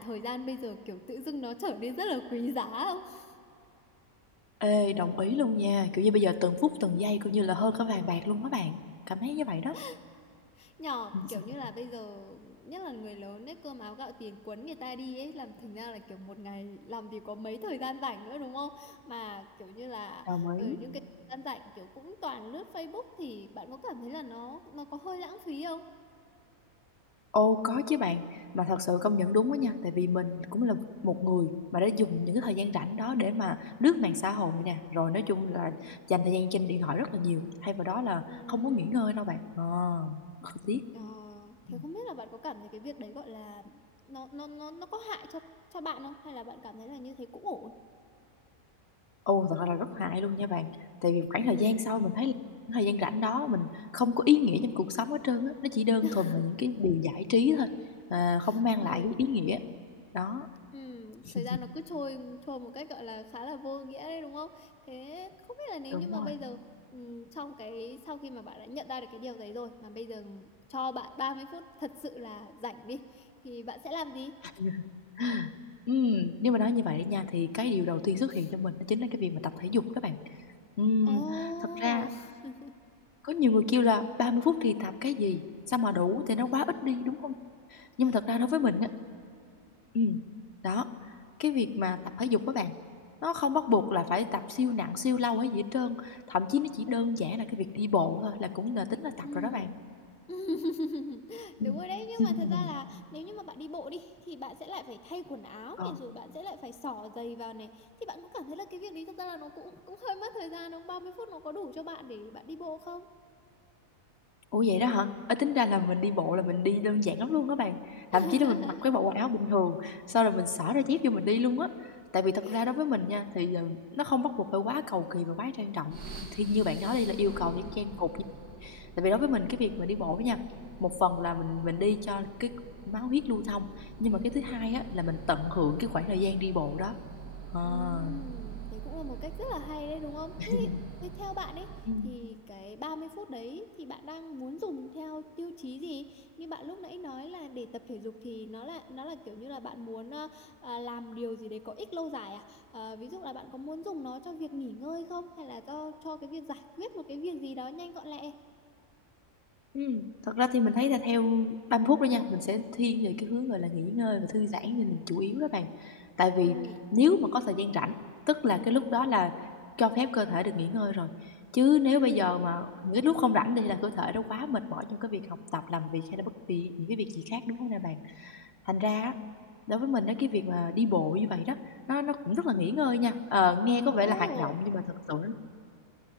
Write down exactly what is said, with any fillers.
thời gian bây giờ, kiểu, tự dưng nó trở nên rất là quý giá không? Ê, đồng ý luôn nha, kiểu như, bây giờ từng phút từng giây coi như là hơn cả vàng bạc luôn á bạn, cảm thấy như vậy đó. Nhỏ kiểu như là, bây giờ nhất là người lớn ấy, cơm áo gạo tiền quấn người ta đi ấy, làm thành ra là, kiểu, một ngày làm gì có mấy thời gian rảnh nữa, đúng không? Mà, kiểu như là, Đồng ở ý. những cái thời gian rảnh, kiểu, cũng toàn lướt Facebook thì bạn có cảm thấy là nó nó có hơi lãng phí không? Ồ, có chứ bạn, mà thật sự công nhận đúng á nha, tại vì mình cũng là một người mà đã dùng những cái thời gian rảnh đó để mà lướt mạng xã hội nè, rồi nói chung là dành thời gian trên điện thoại rất là nhiều, thay vào đó là không có nghỉ ngơi đâu bạn. Ờ, rất là tiếc. Ờ, thế không biết là bạn có cảm thấy cái việc đấy, gọi là, nó nó nó nó có hại cho cho bạn không? Hay là bạn cảm thấy là như thế cũng ổn? Ồ, thật ra là rất hại luôn nha bạn, tại vì khoảng thời gian sau mình thấy là thời gian rảnh đó mình không có ý nghĩa trong cuộc sống hết trơn á, nó chỉ đơn thuần là những cái điều giải trí thôi, à, không mang lại cái ý nghĩa. Đó. Ừm, thời gian nó cứ trôi trôi một cách, gọi là, khá là vô nghĩa đấy, đúng không? Thế không biết là nếu như Đúng mà rồi. bây giờ, ừm, trong cái sau khi mà bạn đã nhận ra được cái điều đấy rồi, mà bây giờ cho bạn ba mươi phút thật sự là rảnh đi, thì bạn sẽ làm gì? Ừm, nếu mà nói như vậy nha, thì cái điều đầu tiên xuất hiện trong mình đó chính là cái việc mà tập thể dục đó bạn. Ừm, thật ra Ồ! có nhiều người kêu là ba mươi phút thì tập cái gì, sao mà đủ, thì nó quá ít đi, đúng hông? Nhưng mà thật ra đối với mình á ừm, đó, cái việc mà tập thể dục á bạn, nó không bắt buộc là phải tập siêu nặng, siêu lâu hay gì hết trơn, thậm chí nó chỉ đơn giản là cái việc đi bộ thôi là cũng là tính là tập rồi đó Ừm. bạn. Đúng rồi đấy, nhưng mà thật ra là nếu như mà bạn đi bộ đi, thì bạn sẽ lại phải thay quần áo này, Ờ. rồi bạn sẽ lại phải xỏ giày vào này, thì bạn có cảm thấy là cái việc đấy thực ra là nó cũng cũng hơi mất thời gian không? ba mươi phút nó có đủ cho bạn để bạn đi bộ không? Ủa, vậy đó hả? Ơ, tính ra là mình đi bộ là mình đi đơn giản lắm luôn á bạn, thậm chí là mình mặc cái bộ quần áo bình thường, sau rồi mình xỏ ra dép vô mình đi luôn á. Tại vì thật ra đối với mình nha, thì, ờ, nó không bắt buộc phải quá cầu kỳ và quá trang trọng, thì như bạn nói đi là yêu cầu những trang phục đi. Tại vì đối với mình cái việc mà đi bộ á nha, một phần là mình mình đi cho cái máu huyết lưu thông, nhưng mà cái thứ hai á là mình tận hưởng cái khoảng thời gian đi bộ đó. Ờ. Ừm, đấy cũng là một cách rất là hay đấy, đúng không? Thế thế theo bạn ấy, Ừm. thì cái ba mươi phút đấy thì bạn đang muốn dùng theo tiêu chí gì? Như bạn lúc nãy nói là để tập thể dục thì nó là nó là, kiểu như là, bạn muốn, ơ, à, làm điều gì đấy có ích lâu dài à? Ờ, ví dụ là bạn có muốn dùng nó cho việc nghỉ ngơi không? Hay là do cho cái việc giải quyết một cái việc gì đó nhanh gọn lẹ? Ừm, thật ra thì mình thấy là theo ba mươi phút đó nha, mình sẽ thiên về cái hướng, gọi là, nghỉ ngơi và thư giãn thì mình chủ yếu đó bạn. Tại vì Ừm. nếu mà có thời gian rảnh, tức là cái lúc đó là cho phép cơ thể được nghỉ ngơi rồi. Chứ nếu bây giờ mà những cái lúc không rảnh đi là cơ thể nó quá mệt mỏi trong cái việc học tập, làm việc hay là bất kỳ những cái việc gì khác, đúng hông nè bạn? Thành ra á, đối với mình á, cái việc mà đi bộ như vậy đó, nó nó cũng rất là nghỉ ngơi nha. Ờ, nghe có vẻ là hoạt động Ồ! nhưng mà thực sự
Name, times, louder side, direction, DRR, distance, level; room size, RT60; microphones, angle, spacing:
voice 1, 0.0-3.3 9.7-10.0 10.6-21.0 21.3-25.8 38.2-38.9 40.9-43.8 44.1-45.4 45.7-47.7 51.3-51.9 56.0-56.4 58.4-59.2 60.7-66.6 66.9-74.3 78.3-78.4 81.1-82.7 86.4-86.9 88.3-88.5 99.2-99.7 100.3-113.1 118.1-118.9 122.4-122.6 127.0-127.8 137.6-140.7 141.0-141.7 142.0-158.3 166.4-166.8 171.8-172.3 184.0-184.6 185.1-185.3, left 2 dB, 5° left, 11 dB, 0.5 m, -40 dB
voice 2, 4.6-8.8 9.1-9.7 11.1-11.2 20.3-20.8 27.3-40.8 41.7-41.8 49.3-50.7 51.0-52.3 52.7-57.7 58.1-59.6 60.1-60.5 61.2-61.6 65.9-66.3 74.6-74.8 75.2-75.5 75.9-80.2 80.8-81.5 81.8-82.1 83.2-87.3 87.7-88.9 89.9-90.2 90.6-90.9 91.4-92.7 93.2-99.7 101.6-101.8 102.2-102.7 105.8-106.0 114.5-126.0 126.3-128.1 128.6-130.4 130.8-132.5 132.9-137.0 137.5-138.2 140.4-140.8 141.9-142.1 159.7-166.6 166.9-167.9 168.3-169.3 169.8-179.2 179.7-184.8 185.1-185.3, left 6 dB, 50° left, 12 dB, 0.9 m, -28 dB
sound 1, 125.9-142.1, right 6 dB, 90° right, 2.8 m, -44 dB
25.0 x 24.5 x 9.2 m, 2.6 s
omnidirectional pair, 1.6 m